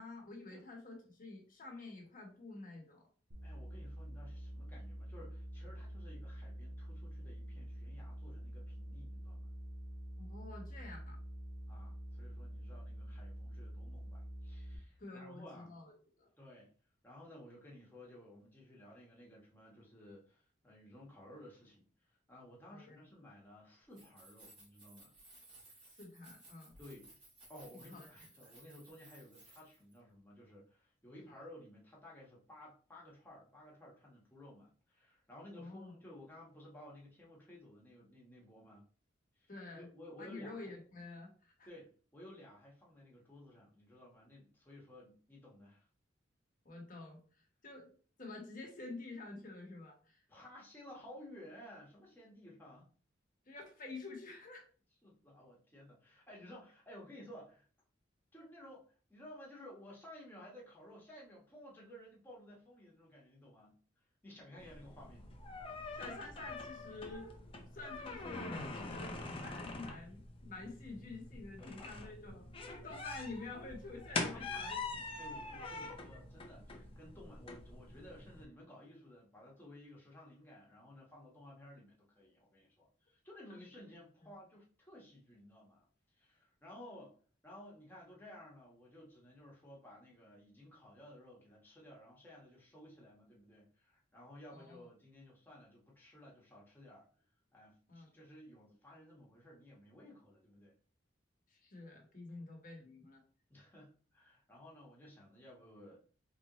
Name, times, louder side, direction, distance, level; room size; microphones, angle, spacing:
voice 1, 0.0-3.0 10.2-11.2 15.0-16.3 22.7-23.0 25.9-26.7 27.7-28.1 28.5-28.6 31.3-31.4 35.6-35.9 39.5-39.9 40.2-41.7 46.6-47.2 47.6-50.2 53.5-54.6 64.5-64.6 65.9-67.4 67.7-72.4 72.8-74.8 94.5-94.9 97.9-98.1 101.5-103.2, left 3 dB, 45° left, 1.2 m, -49 dB
sound 1, 3.3-14.8, equal, 80° right, 1.2 m, -46 dB
voice 2, 3.4-9.5 11.7-15.7 16.4-16.7 17.0-25.1 25.7-25.9 26.8-27.1 27.5-38.8 39.3-40.6 41.6-45.9 50.3-52.9 55.0-57.7 58.3-58.8 59.1-65.3 71.6-71.9 74.3-74.5 75.2-85.9 86.1-87.2 87.4-97.1 97.5-100.7 103.5-106.0, left 1 dB, 10° left, 1.3 m, -56 dB
Keys jangling, 23.8-30.0, right 2 dB, 30° right, 2.1 m, -60 dB
sound 2, 64.6-78.4, left 3 dB, 30° left, 0.6 m, -44 dB
4.0 x 3.4 x 3.0 m
head